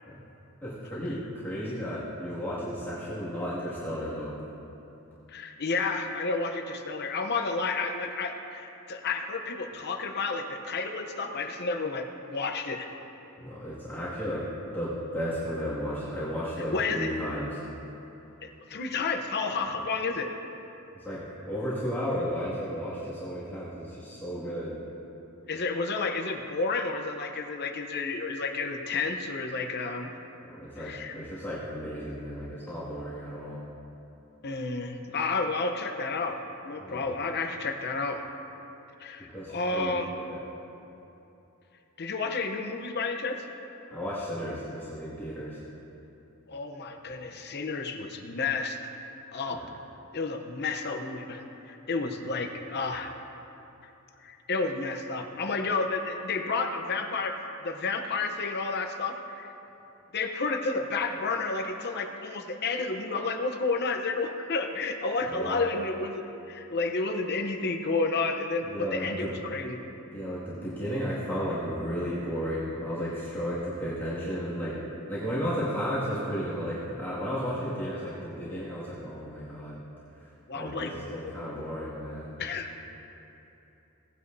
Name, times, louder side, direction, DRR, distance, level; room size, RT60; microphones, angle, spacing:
voice 1, 0.6-4.3 13.4-14.4 14.7-17.6 20.9-21.2 21.5-24.7 30.5-33.6 36.8-37.0 39.3-40.4 43.9-45.6 49.5-49.6 65.2-65.7 68.6-69.3 70.1-74.8 75.1-79.8 80.2-82.3, equal, 10° left, -11 dB, 2.1 m, -34 dB
voice 2, 5.3-12.9 16.7-17.1 18.4-20.3 25.5-30.1 30.8-31.1 34.4-36.4 36.6-38.2 39.0-40.1 42.0-43.4 46.5-48.8 49.3-49.6 50.1-53.1 54.2-59.5 60.1-66.2 66.5-69.8 80.5-81.2 82.4-82.7, left 3 dB, 50° left, 5 dB, 0.8 m, -31 dB
17.5 x 9.6 x 2.7 m, 3.0 s
head